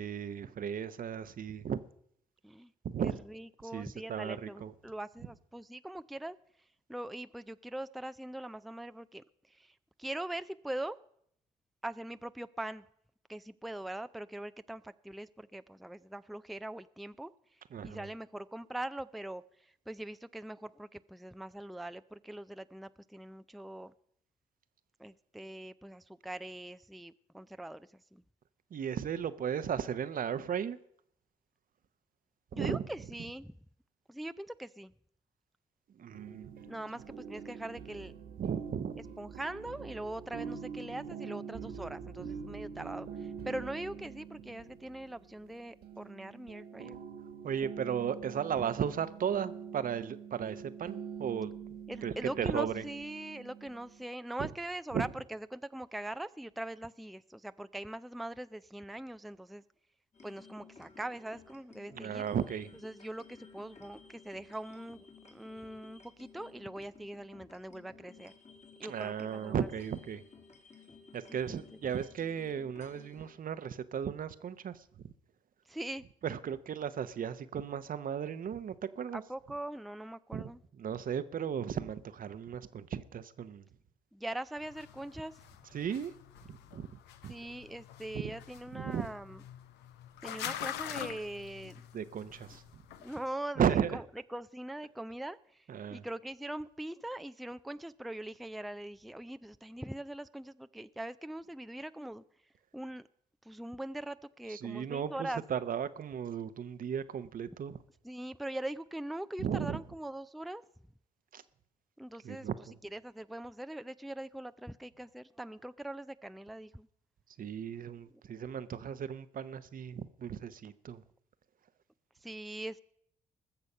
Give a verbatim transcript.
de fresa, así. Qué rico, Sí, sí, sí, estaba ándale, tú rico. lo haces, as- pues sí, como quieras. Lo, y pues yo quiero estar haciendo la masa madre porque quiero ver si puedo hacer mi propio pan, que sí puedo, ¿verdad? Pero quiero ver qué tan factible es porque pues a veces da flojera o el tiempo y Ajá. sale mejor comprarlo, pero pues sí he visto que es mejor porque pues es más saludable porque los de la tienda pues tienen mucho, este, pues azúcares y conservadores así. ¿Y ese lo puedes hacer en la air fryer? Yo digo que sí, sí, yo pienso que sí. Mm, Nada más que pues tienes que dejar de que el- esponjando y luego otra vez no sé qué le haces y luego otras dos horas, entonces es medio tardado. Pero no digo que sí porque ya es que tiene la opción de hornear mi air fryer. Oye, pero ¿esa la vas a usar toda para el, para ese pan? ¿O Es, crees es que lo te que no sobre? sé, es lo que no sé. No, es que debe de sobrar porque haz de cuenta como que agarras y otra vez la sigues. O sea, porque hay masas madres de cien años, entonces, pues no es como que se acabe, ¿sabes? Como debe seguir. Ah, ok. Entonces, yo lo que supongo, supongo que se deja un, un poquito y luego ya sigues alimentando y vuelve a crecer. Yo creo que es Ah, algo ok, así. ok. Es que es- ya ves que una vez vimos una receta de unas conchas, Sí, pero creo que las hacía así con masa madre, ¿no? ¿No te ¿a acuerdas? poco? No, no me acuerdo. No sé, pero se me antojaron unas conchitas con... Yara sabe hacer conchas. ¿Sí? Sí, este, ella tiene una, tenía una clase de, De conchas. no, de, co- de cocina, de comida. Y Ah, creo que hicieron pizza, hicieron conchas, pero yo le dije a Yara, le dije, oye, pues está bien difícil hacer las conchas porque ya ves que vimos el video y era como un, pues un buen de rato que, como sí, seis no, pues se horas. tardaba como un día completo. Sí, pero Yara dijo que no, que ellos tardaron como dos horas. Qué Entonces, pues si loco. quieres hacer, podemos hacer. De de hecho, Yara dijo la otra vez que hay que hacer. También creo que roles de canela, dijo. Sí, un- sí se me antoja hacer un pan así dulcecito. Sí,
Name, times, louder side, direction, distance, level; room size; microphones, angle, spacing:
voice 1, 0.0-1.8 2.8-3.2 3.7-4.7 17.7-18.1 28.7-30.8 32.5-32.8 35.9-36.5 38.4-39.0 47.4-51.5 52.0-52.8 54.4-54.5 54.9-55.1 61.9-62.7 68.8-70.2 71.1-75.1 76.2-79.2 80.3-80.5 80.8-83.6 85.7-86.1 86.4-86.9 87.2-87.3 88.1-88.3 88.7-89.1 91.9-92.8 93.6-94.0 95.7-96.1 104.5-107.8 109.4-109.8 111.3-111.4 112.2-112.8 117.4-121.0, right 8 dB, 55° right, 0.8 m, -35 dB
voice 2, 3.0-6.4 6.9-11.0 11.8-12.9 13.3-17.3 17.8-19.4 19.9-23.9 25.0-28.2 32.5-33.5 34.1-34.9 36.7-38.1 39.2-47.0 51.9-59.6 60.2-62.2 62.8-68.3 68.8-69.7 71.3-71.4 75.7-76.0 79.3-80.6 84.1-85.4 87.3-89.4 90.2-91.8 93.0-94.0 94.3-102.2 102.7-103.1 103.4-105.4 108.0-110.6 112.0-112.5 112.9-116.9 122.2-122.8, right 1 dB, ahead, 0.4 m, -42 dB
sound 1, 36.1-54.0, right 7 dB, 70° right, 1.8 m, -45 dB
sound 2, 60.1-73.3, left 4 dB, 40° left, 2.3 m, -56 dB
sound 3, 84.6-93.3, left 10 dB, 80° left, 0.7 m, -45 dB
20.5 x 6.9 x 5.5 m
supercardioid pair, 55°, 17 cm